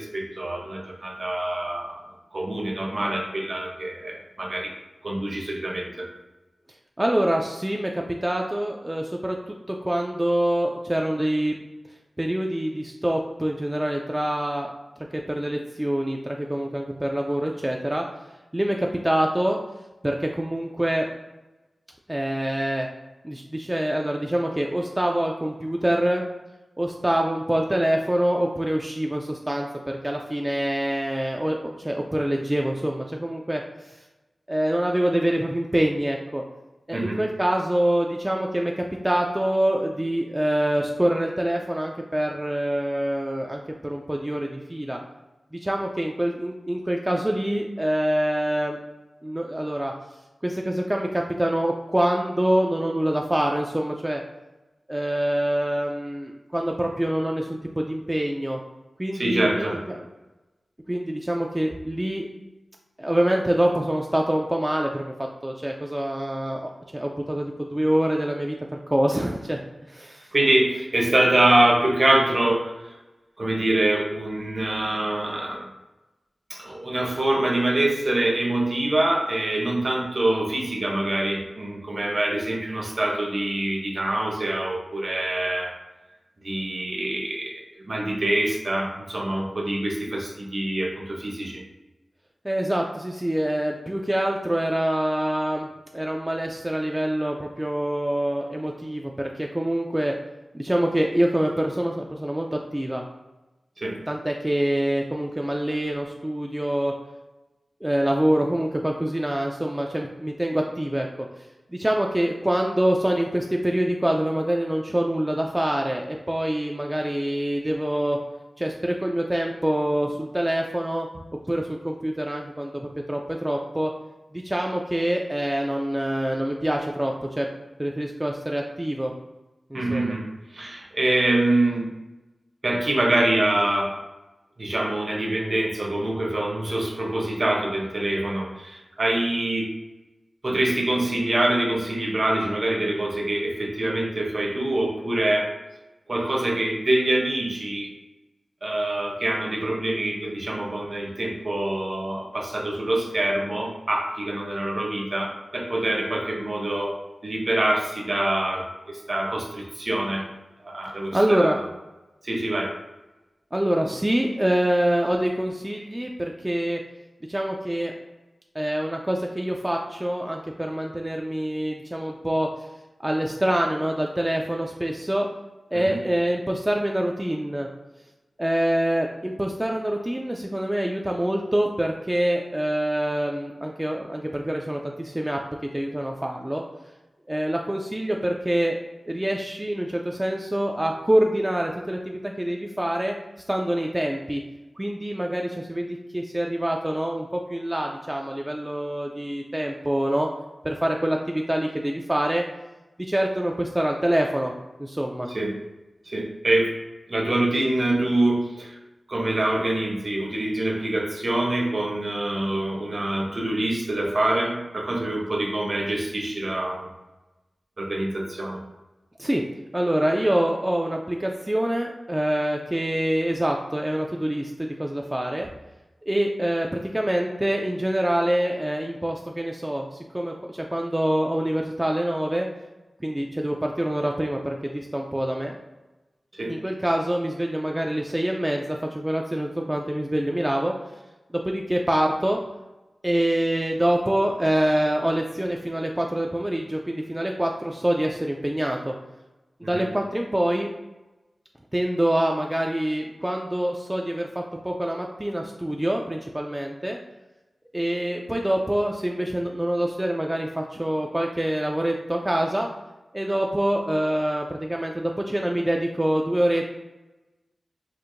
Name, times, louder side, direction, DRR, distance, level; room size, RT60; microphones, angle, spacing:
voice 1, 0.0-2.0 2.3-4.7 5.0-6.1 36.9-37.2 59.1-59.8 70.3-72.9 73.4-75.7 76.5-85.7 86.4-87.5 87.8-91.6 103.8-104.0 129.7-130.2 130.5-131.9 132.6-134.0 134.6-139.7 140.4-145.5 146.1-147.9 148.6-157.0 157.2-160.3 160.6-161.5 162.2-162.8 175.7-176.0 205.3-205.6 206.1-206.8 207.1-208.8 209.1-216.9 217.8-218.6 236.3-236.5 249.6-249.8, right 1 dB, 50° right, 1 dB, 0.7 m, -25 dB
voice 2, 7.0-11.6 12.2-14.7 15.1-18.0 18.5-19.6 20.0-21.1 22.1-22.9 23.2-26.2 26.8-33.9 34.5-36.4 36.9-45.0 45.5-48.8 49.2-49.9 50.4-54.2 54.9-58.6 59.0-60.0 60.9-62.3 63.0-68.6 68.9-69.6 69.9-70.3 92.4-95.7 95.9-100.1 100.5-103.0 104.1-106.9 107.8-111.1 111.7-118.2 118.6-121.1 121.5-123.9 124.3-127.5 127.8-129.1 129.7-130.2 161.1-161.6 163.5-166.8 167.3-167.9 168.5-172.5 173.0-175.3 175.7-177.7 178.4-185.4 185.7-186.6 187.3-188.8 189.1-193.1 193.5-194.4 194.8-200.3 200.6-202.4 203.1-204.5 204.8-205.3 219.2-219.4 219.7-225.5 226.1-232.5 233.0-235.6 236.5-240.7 241.3-242.4 243.0-248.9 249.6-250.7 251.7-257.0 257.7-262.7 263.1-266.8, right 1 dB, 15° right, 1 dB, 0.3 m, -25 dB
4.5 x 2.5 x 2.5 m, 1.1 s
wide cardioid pair, 75°, 0 cm